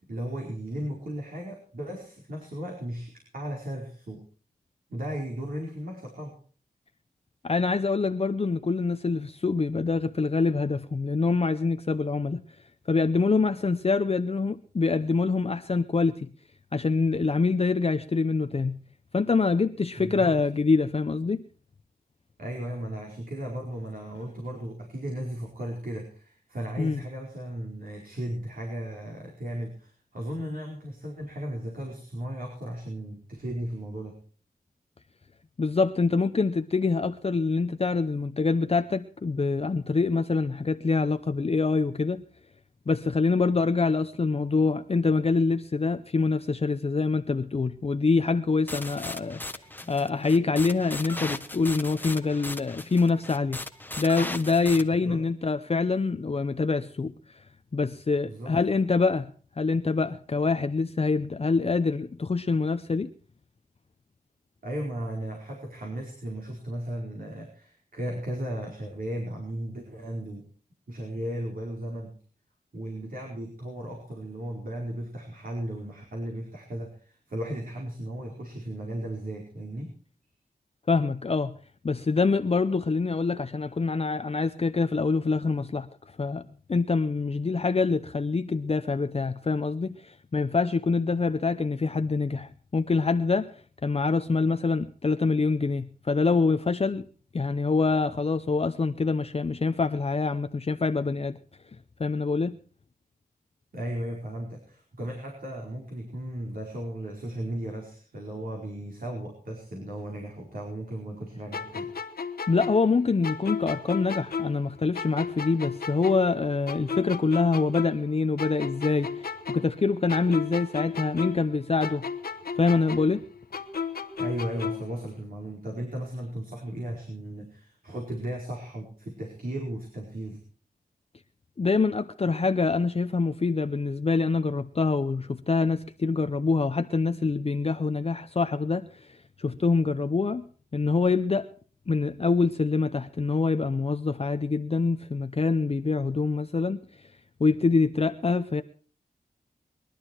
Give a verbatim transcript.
اللي هو يلم كل حاجه، بس في نفس الوقت مش اعلى سعر في السوق، وده هيضرني في المكسب طبعا. انا عايز اقول لك برضو ان كل الناس اللي في السوق بيبقى ده في الغالب هدفهم، لان هم عايزين يكسبوا العملاء، فبيقدموا لهم احسن سعر وبيقدموا لهم بيقدموا لهم احسن كواليتي عشان العميل ده يرجع يشتري منه تاني. فانت ما جبتش فكرة بالظبط. جديدة، فاهم قصدي؟ ايوه ايوه، ما انا عشان كده برضو، ما انا قلت برضو اكيد الناس دي فكرت كده. فانا عايز امم. حاجه مثلا تشد حاجه تعمل. اظن ان انا ممكن استخدم حاجه من الذكاء الاصطناعي اكتر عشان تفيدني في الموضوع ده. بالظبط، انت ممكن تتجه اكتر ان انت تعرض المنتجات بتاعتك ب... عن طريق مثلا حاجات ليها علاقة بالاي اي وكده. بس خلينا برضو ارجع لاصل الموضوع، انت مجال اللبس ده فيه منافسة شرسة زي ما انت بتقول، ودي حاجة كويسة. انا آه، احييك عليها ان انت بتقول ان هو في مجال، في منافسة عالية. ده ده يبين ان بالظبط. انت فعلا ومتابع السوق. بس آه، هل بالظبط. انت بقى هل انت بقى كواحد لسه هيبدأ، هل قادر تخش المنافسة دي؟ ايوه، ما انا حتى اتحمست لما شفت مثلا آه، ك- كذا شباب عاملين براند وشغال وبقاله زمن، والبتاع بيتطور اكتر، اللي هو البراند بيفتح محل والمحل بيفتح كذا. فالواحد يتحمس ان هو يخش في المجال ده بالذات، فاهمني؟ فاهمك، اه. بس ده م- برضو خليني اقول لك، عشان اكون انا انا عايز كده كده في الاول وفي الاخر مصلحتك، فانت مش دي الحاجه اللي تخليك الدافع بتاعك، فاهم قصدي؟ ما ينفعش يكون الدافع بتاعك ان في حد نجح. ممكن الحد ده كان معاه راس مال مثلا ثلاثة مليون جنيه، فده لو فشل يعني هو خلاص، هو اصلا كده مش هي- مش هينفع في الحياه عامه، مش هينفع يبقى بني ادم. فاهم انا بقول ايه؟ ايوه ايوه فهمتك. وكمان حتى ممكن يكون ده شغل سوشيال ميديا بس، اللي هو بيسوق بس ان هو نجح وبتاع، وممكن ما يكونش ناجح وكده. لا، هو ممكن يكون كأرقام نجح، انا ما اختلفش معاك في دي، بس هو آه، الفكرة كلها هو بدأ منين وبدأ ازاي، وتفكيره كان عامل ازاي ساعتها، مين كان بيساعده. فاهم انا بقول ايه؟ ايوه ايوه، وصل وصل في المعلومه. طب انت مثلا تنصحني بايه عشان احط بدايه صح في التفكير وفي التنفيذ؟ دايما اكتر حاجة انا شايفها مفيدة بالنسبة لي، انا جربتها وشفتها ناس كتير جربوها، وحتى الناس اللي بينجحوا نجاح ساحق ده شفتهم جربوها، ان هو يبدأ من اول سلمة تحت، ان هو يبقى موظف عادي جدا في مكان بيبيع هدوم مثلا، ويبتدي يترقى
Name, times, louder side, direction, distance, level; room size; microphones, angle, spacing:
voice 1, 0.1-4.2 4.9-6.3 20.0-20.3 22.4-34.2 54.7-55.2 58.2-58.5 64.6-70.4 70.9-72.1 72.7-79.9 103.7-111.9 124.2-130.4, right 1 dB, 65° right, 4.7 m, -36 dB
voice 2, 7.4-12.4 12.9-16.3 16.7-18.8 19.1-21.4 26.8-27.0 35.6-42.2 42.9-49.4 49.9-53.6 54.0-57.4 57.7-63.1 80.9-81.6 81.8-86.4 86.7-93.5 93.8-97.1 97.3-101.4 102.0-102.6 112.5-122.1 122.5-123.3 131.6-140.4 140.7-141.5 141.9-146.8 147.4-148.6, left 4 dB, 40° left, 0.7 m, -25 dB
sound 1, 48.7-54.8, left 1 dB, 10° left, 1.1 m, -37 dB
sound 2, 111.5-114.7 114.9-118.1 118.4-121.5 121.8-125.0, left 6 dB, 75° left, 1.2 m, -34 dB
22.0 x 12.0 x 4.6 m
wide cardioid pair, 95°, 16 cm